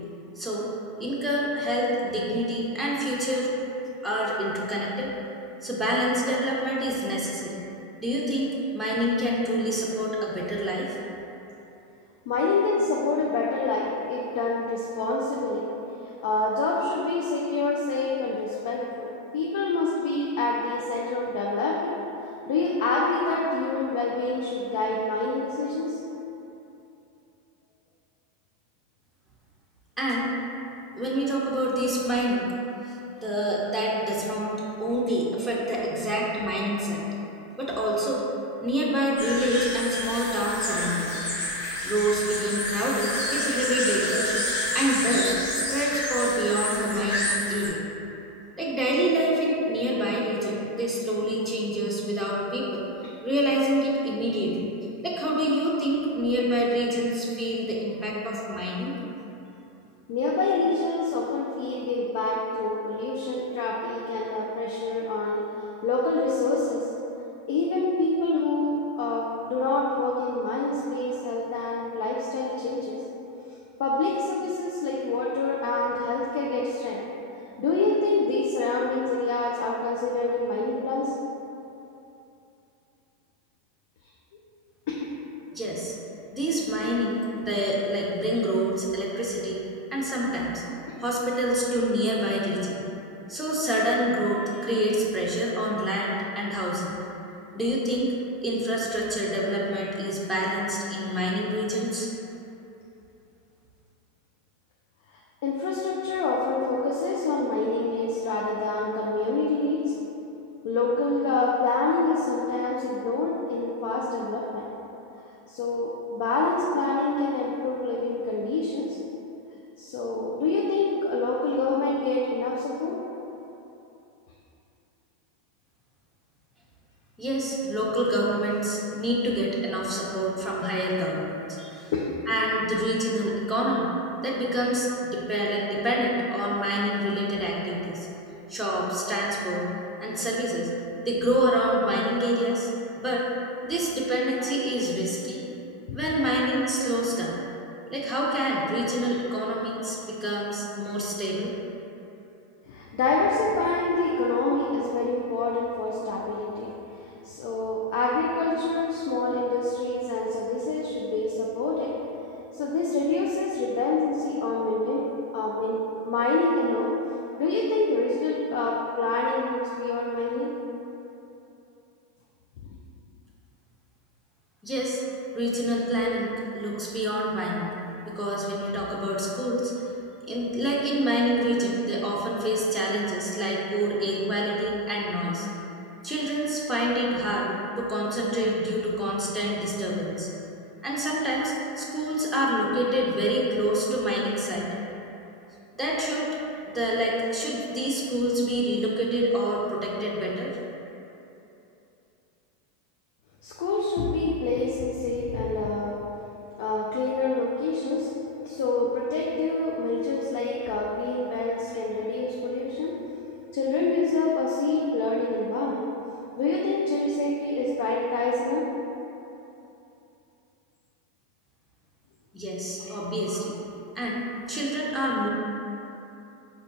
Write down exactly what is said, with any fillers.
So, income, health, dignity, and future are interconnected. So, balanced development is necessary. Do you think mining can truly support a better life? Mining can support a better life if done responsibly. Uh, jobs should be secure, safe, and respectful. People must be at the center of development. Do you agree that human well being should guide mining decisions? And when we talk about this mining, the that does not only affect the exact mining site, but also nearby village and small towns around it. Roads become crowded with heavy vehicles and dust spreads far beyond the mining area. Like daily life in nearby region, this slowly changes without people realizing it immediately. Like how do you think nearby regions feel the impact of mining? Nearby regions often feel the impact through pollution, traffic, and the pressure on local resources. Even people who uh, do not work in mines face health and lifestyle changes. Public services like water and healthcare get strained. Do you think these surroundings areas are considered in mining plans? Yes, these mining they like bring roads, electricity, and sometimes hospitals to nearby region. So sudden growth creates pressure on land and housing. Do you think infrastructure development is balanced in mining regions? Infrastructure often focuses on mining needs rather than community needs. Local uh, planning is sometimes ignored in fast development. So, balanced planning can improve living conditions. So, do you think a local government get enough support? Yes, local governments need to get enough support from higher governments and the regional economy that becomes dependent, dependent on mining related activities. Shops, transport, and services they grow around mining areas, but this dependency is risky when mining slows down. Like how can regional economies becomes more stable? Diversifying the economy is very important for stability. So, agriculture, small industries, and services should be supported. So, this reduces dependency on mining, uh, min- mining alone. Do you think regional uh, planning moves beyond mining? Yes, regional planning looks beyond mining because when we talk about schools, in, like in mining region, they often face challenges like poor air quality and noise. Children find it hard to concentrate due to constant disturbance. And sometimes schools are located very close to mining site. That should the like should these schools be relocated or protected better? Schools should be placed in safe and uh, uh, cleaner locations. So, protective measures like uh, green belts can reduce pollution. Children deserve a safe learning environment. Do you think child safety is prioritized enough? Yes, obviously. And children are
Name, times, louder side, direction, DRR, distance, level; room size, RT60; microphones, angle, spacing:
voice 1, 0.4-0.7 1.0-3.5 4.0-5.1 5.6-7.6 8.0-11.0 30.0-30.4 30.9-32.5 32.8-34.5 34.8-37.1 37.6-38.2 38.6-41.1 41.8-44.4 44.7-47.8 48.6-52.8 53.2-54.7 55.0-58.9 85.5-86.0 86.3-89.6 89.9-90.6 91.0-92.8 93.3-97.0 97.5-98.2 98.4-102.1 127.2-131.9 132.3-133.9 134.2-138.1 138.5-139.7 140.0-140.7 141.0-142.7 143.0-143.3 143.6-145.4 145.9-147.4 147.9-151.5 174.6-175.0 175.3-177.7 178.1-179.9 180.3-185.5 186.0-190.3 190.8-194.7 195.8-196.4 196.7-200.5 222.3-223.5 223.9-225.3, equal, 5° right, -6 dB, 0.7 m, -27 dB
voice 2, 12.3-15.6 16.2-22.0 22.5-26.0 60.1-65.4 65.8-66.9 67.5-73.0 73.8-77.0 77.6-81.1 84.9-85.1 90.9-91.0 93.1-93.2 105.4-109.9 110.6-114.6 115.5-119.0 119.8-123.0 131.9-132.1 145.9-146.0 152.7-156.7 157.0-161.9 162.5-165.0 165.3-165.8 166.0-166.9 167.4-170.5 203.4-206.0 206.6-208.1 208.4-212.9 213.5-215.8 216.4-218.6 222.8-222.9 223.3-223.4, left 3 dB, 70° left, -3 dB, 0.3 m, -26 dB
sound 1, 39.2-47.7, left 1 dB, 90° left, 0.9 m, -29 dB
4.2 x 2.3 x 2.5 m, 2.9 s
hypercardioid pair, 105°, 0 cm